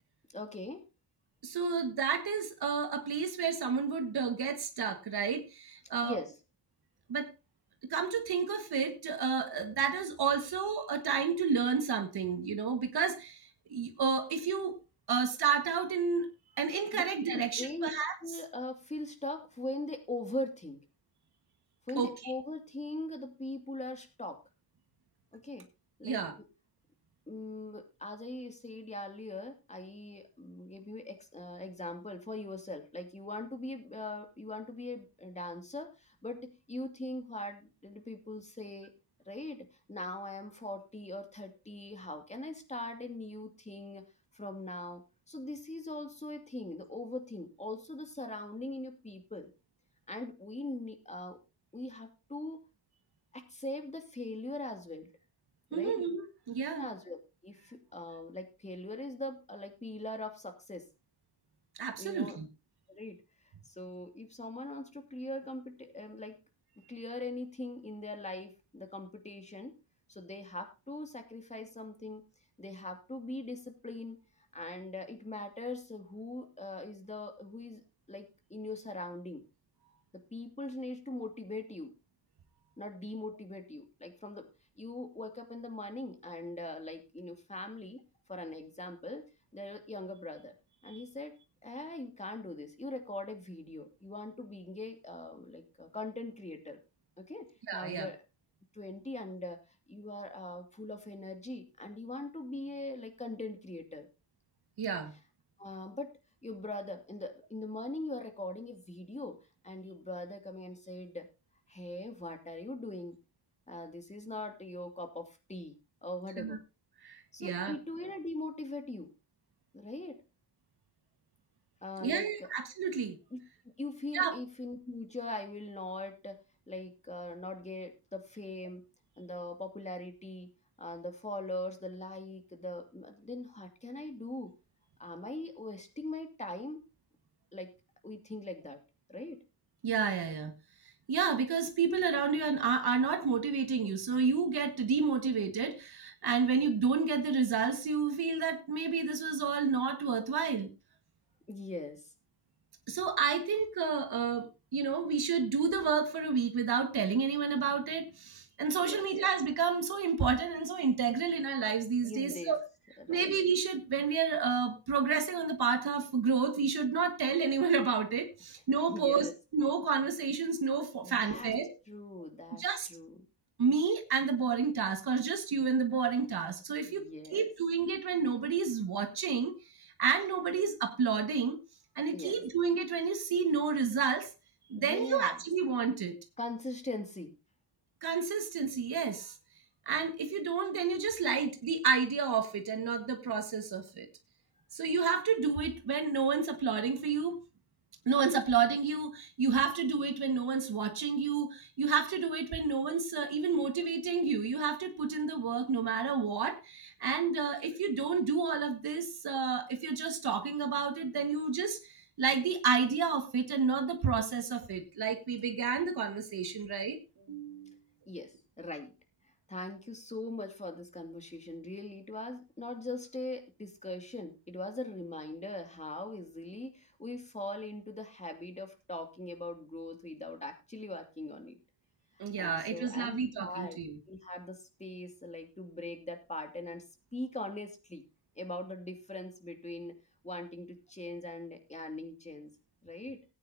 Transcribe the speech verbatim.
Okay. So that is uh, a place where someone would uh, get stuck, right? uh, Yes. but come to think of it, uh, that is also a time to learn something, you know, because y- uh, if you uh, start out in an But incorrect the direction brain perhaps. uh, feels stuck when they overthink. When they Okay. overthink, the people are stuck. Okay, like Yeah. mm as I said earlier, I mm, gave you ex- uh, example for yourself. Like you want to be a, uh, you want to be a, a dancer, but you think what did the people say? Right now, I am forty or thirty. How can I start a new thing from now? So this is also a thing. The overthink, also the surrounding in your people, and we ne- uh, we have to accept the failure as well, right? Hmm. Yeah, As well, if uh, like failure is the uh, like pillar of success, we know, absolutely. right? So if someone wants to clear compet- um, like clear anything in their life, the competition, so they have to sacrifice something, they have to be disciplined, and uh, it matters who uh, is the who is like in your surrounding. The people needs to motivate you, not demotivate you. Like from the you wake up in the morning, and uh, like in your family, for an example, there is a younger brother, and he said, ah, you can't do this. You record a video, you want to be a uh, like a content creator. Okay, now Yeah, yeah. you're twenty, and uh, you are uh, full of energy, and you want to be a like content creator. Yeah. Uh, but your brother, in the in the morning you are recording a video, and your brother coming and said, hey, what are you doing? Uh, this is not your cup of tea or whatever. So Yeah. it will demotivate you, right? uh, Yeah, like yeah, absolutely. if you feel, Yeah. if in future I will not like uh, not get the fame and the popularity, uh, the followers, the like, the then what can I do? Am I wasting my time? Like we think like that, right? Yeah, yeah, yeah. Yeah, because people around you are, are are not motivating you. So you get demotivated. And when you don't get the results, you feel that maybe this was all not worthwhile. Yes. So I think, uh, uh, you know, we should do the work for a week without telling anyone about it. And social Yes, media has become so important and so integral in our lives these in days. So this, maybe right. we should, when we are uh, progressing on the path of growth, we should not tell anyone about it. No posts, Yes, no conversations, no f- that's fanfare. true, that's Just true. me and the boring task, or just you and the boring task. So if you keep Yes, doing it when nobody is watching and nobody is applauding, and you keep yes, doing it when you see no results, then you yes. actually want it. Consistency. Consistency, yes. And if you don't, then you just like the idea of it and not the process of it. So you have to do it when no one's applauding for you, no one's applauding you. You have to do it when no one's watching you. You have to do it when no one's uh, even motivating you. You have to put in the work no matter what. And uh, if you don't do all of this, uh, if you're just talking about it, then you just like the idea of it and not the process of it, like we began the conversation, right? Yes, right. Thank you so much for this conversation. Really, it was not just a discussion, it was a reminder how easily we fall into the habit of talking about growth without actually working on it. Uh, Yeah, it so was I'm lovely talking glad to you. we had the space like to break that pattern and speak honestly about the difference between wanting to change and earning change, right?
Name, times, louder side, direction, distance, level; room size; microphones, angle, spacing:
voice 1, 0.3-0.8 6.0-6.3 16.9-17.0 17.3-17.9 18.2-20.8 21.9-24.4 25.3-25.7 26.0-26.5 27.3-38.9 39.3-44.0 44.3-49.5 50.1-51.4 51.7-52.6 53.3-55.1 55.7-55.9 56.7-57.2 57.4-60.9 62.0-62.4 62.9-63.2 63.6-66.4 66.9-69.8 70.1-72.2 72.6-74.2 74.5-77.8 78.1-79.4 80.1-81.9 82.8-84.5 84.8-88.0 88.3-89.3 89.5-90.5 90.8-91.3 91.6-96.8 97.2-98.2 98.7-99.6 99.9-104.1 105.6-106.1 106.4-109.4 109.6-111.3 111.7-113.2 113.7-115.7 116.0-116.6 117.3-119.1 119.7-120.2 121.8-122.5 123.3-123.4 123.8-126.4 126.7-128.8 129.2-130.5 130.8-134.5 135.0-136.8 137.5-137.7 138.0-138.8 139.1-139.4 151.5-152.1 158.8-159.1 162.0-162.6 163.0-163.3 168.9-169.3 171.0-171.5 171.9-173.2 176.8-177.5 182.1-182.4 184.7-185.4 186.4-187.3 218.1-218.9 219.5-231.6 232.2-233.8 234.1-236.9 237.1-238.0 238.4-240.0 240.2-242.5 242.8-243.2, left 2 dB, 20° left, 2.6 m, -41 dB
voice 2, 1.4-6.2 7.1-7.3 7.9-13.4 13.7-14.8 15.1-16.3 16.6-18.1 22.0-22.3 26.0-26.4 55.7-56.9 61.8-62.5 97.7-98.1 104.8-105.1 116.4-116.6 117.0-117.8 122.0-123.2 124.1-124.4 139.8-140.5 141.1-150.7 152.9-162.6 163.1-171.7 172.6-172.9 173.6-177.0 177.3-179.5 179.8-181.6 182.0-184.3 184.7-186.2 188.0-189.3 189.9-194.1 194.7-197.4 198.1-217.0 217.3-217.8 232.2-234.0, right 6 dB, 80° right, 1.7 m, -30 dB
18.0 x 9.5 x 2.8 m
wide cardioid pair, 115°, 38 cm